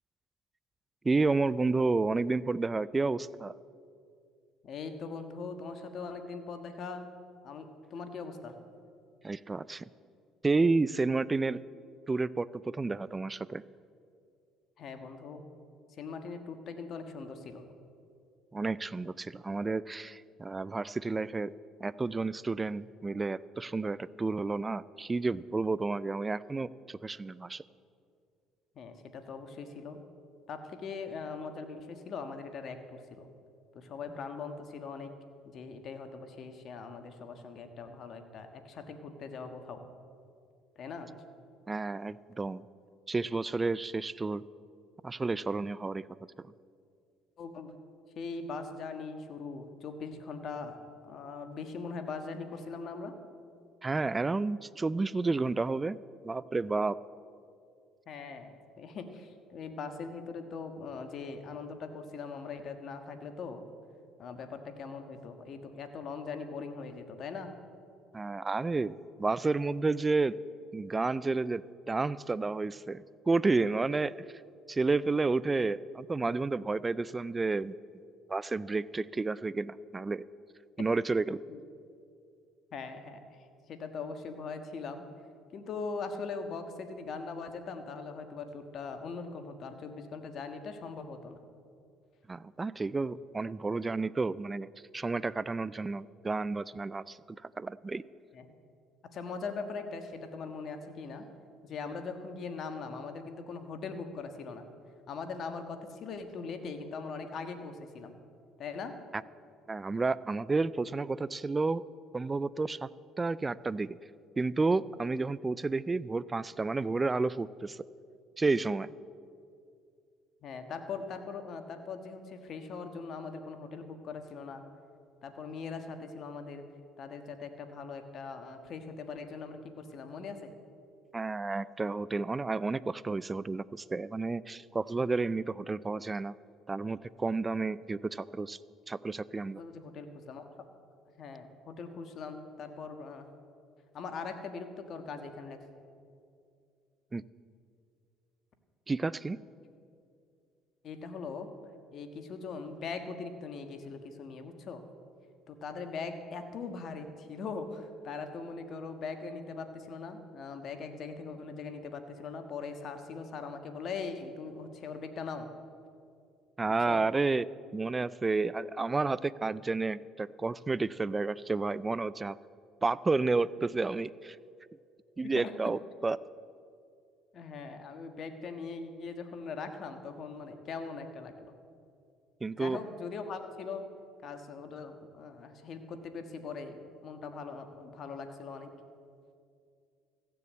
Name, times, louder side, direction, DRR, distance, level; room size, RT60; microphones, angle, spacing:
voice 1, 1.0-3.5 9.2-9.9 10.4-11.6 12.1-13.6 18.5-21.5 21.8-27.6 41.7-42.6 43.1-44.4 45.0-46.1 53.8-56.0 56.2-57.0 68.1-70.3 70.7-74.4 74.7-77.8 78.3-80.2 80.8-81.4 92.3-94.7 94.9-98.0 109.7-111.8 112.1-112.9 113.2-114.0 114.4-117.8 118.4-118.9 131.1-136.3 136.7-138.6 138.9-139.6 147.1-147.2 148.9-149.4 166.6-167.5 167.7-172.4 172.8-174.4 175.2-176.2 182.4-182.8, right 3 dB, 20° right, 18 dB, 0.3 m, -31 dB
voice 2, 4.6-7.1 7.4-8.6 14.8-15.4 15.9-17.6 28.7-30.0 30.5-33.3 33.7-35.1 35.4-39.8 40.8-41.1 47.4-47.7 48.1-50.8 51.0-53.1 58.1-63.6 64.2-67.5 81.5-81.6 82.7-85.0 85.5-91.4 98.3-98.6 99.1-101.3 101.6-104.7 105.1-108.2 108.6-109.0 120.4-124.6 125.2-126.6 127.0-130.5 139.5-140.5 141.2-143.3 143.9-145.6 150.8-151.5 151.9-154.9 155.5-165.5 166.6-167.1 175.2-175.5 177.3-181.5 182.6-183.8 184.2-188.7, left 4 dB, 55° left, 7 dB, 1.4 m, -41 dB
15.0 x 6.9 x 8.3 m, 2.3 s
supercardioid pair, 85°, 0 cm